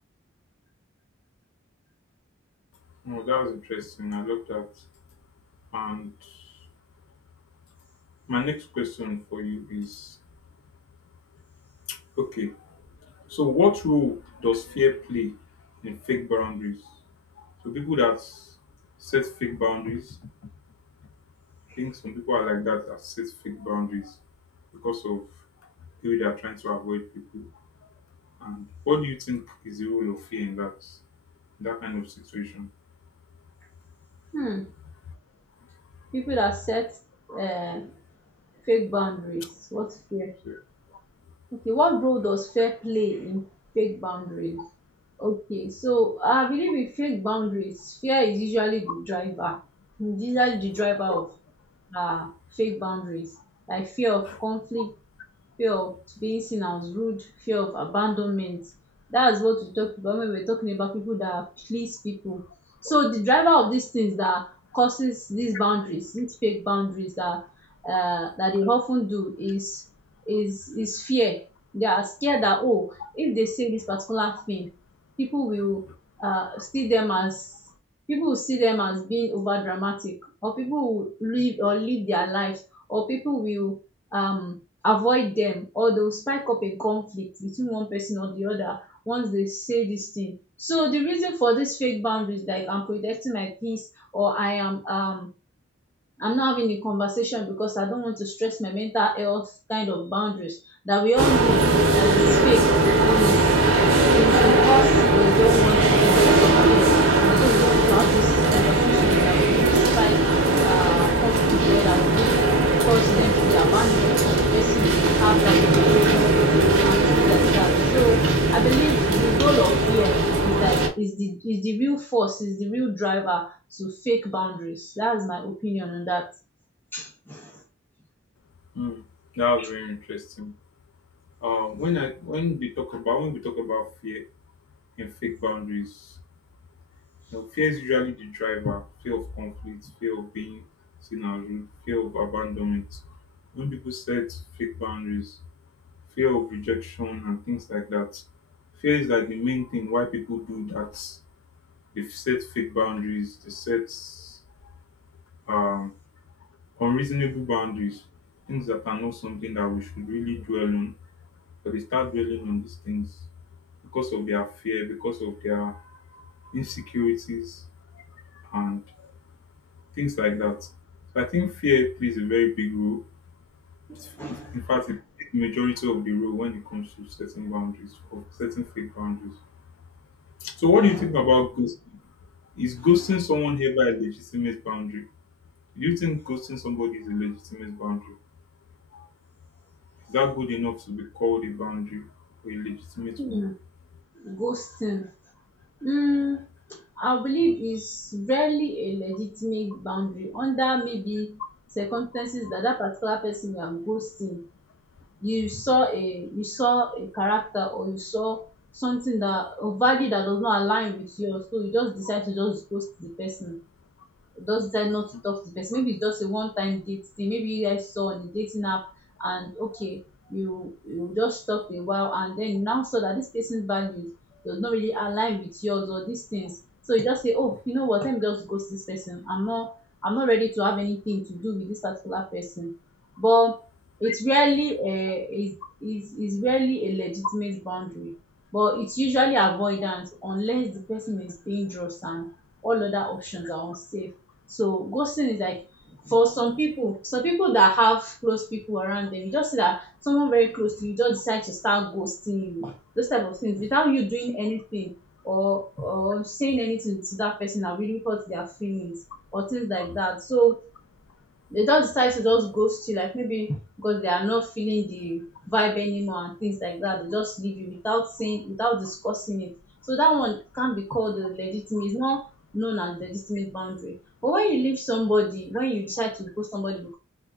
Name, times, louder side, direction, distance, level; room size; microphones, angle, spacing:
voice 1, 3.0-4.7 5.7-6.3 8.3-10.2 11.9-12.6 13.3-15.4 15.8-16.8 17.6-18.5 19.0-20.2 21.8-24.1 24.8-25.3 26.0-27.5 28.4-31.0 31.6-32.7 40.5-40.6 51.1-51.2 54.3-54.4 128.8-129.0 129.3-130.6 131.4-134.2 135.0-136.1 137.3-140.6 141.1-143.0 143.5-145.4 146.2-148.2 148.8-151.2 151.9-154.4 155.5-155.9 156.8-158.0 158.5-160.9 161.6-163.1 163.9-167.6 168.5-169.1 170.0-170.7 171.1-173.0 174.0-179.3 180.4-181.7 182.6-185.1 185.8-188.2 188.9-189.1 190.1-192.1 192.4-193.4 202.1-202.6 234.0-234.1 271.8-271.9, left 5 dB, 80° left, 0.4 m, -27 dB
voice 2, 34.3-34.7 36.1-36.9 37.3-37.9 38.7-39.4 39.7-40.3 41.5-43.4 43.7-44.6 45.2-49.6 50.0-51.3 51.9-53.3 53.7-54.9 55.6-58.7 59.1-62.4 62.8-67.4 67.8-69.8 70.3-71.4 71.7-74.7 75.2-75.8 76.2-77.5 78.1-80.2 80.4-82.6 82.9-83.8 84.1-93.9 94.1-95.3 96.2-100.6 100.8-102.7 103.0-103.4 104.0-110.3 110.6-112.5 112.8-116.5 116.8-118.2 118.5-126.3 126.9-127.6 174.2-174.5 193.2-193.5 194.2-195.1 195.8-196.4 197.0-201.4 201.8-204.4 205.2-208.4 208.7-213.6 214.4-218.9 219.2-220.0 220.3-224.1 224.4-226.6 226.9-232.7 233.2-233.6 234.0-235.6 235.8-238.1 238.5-242.3 242.6-244.1 244.5-245.6 246.1-254.9 255.2-259.0 259.3-260.6 261.5-269.5 269.9-272.3 272.5-273.9 274.2-276.9, equal, 10° left, 0.7 m, -26 dB
sound 1, 101.2-120.9, right 2 dB, 85° right, 0.8 m, -18 dB
3.5 x 2.6 x 2.2 m
head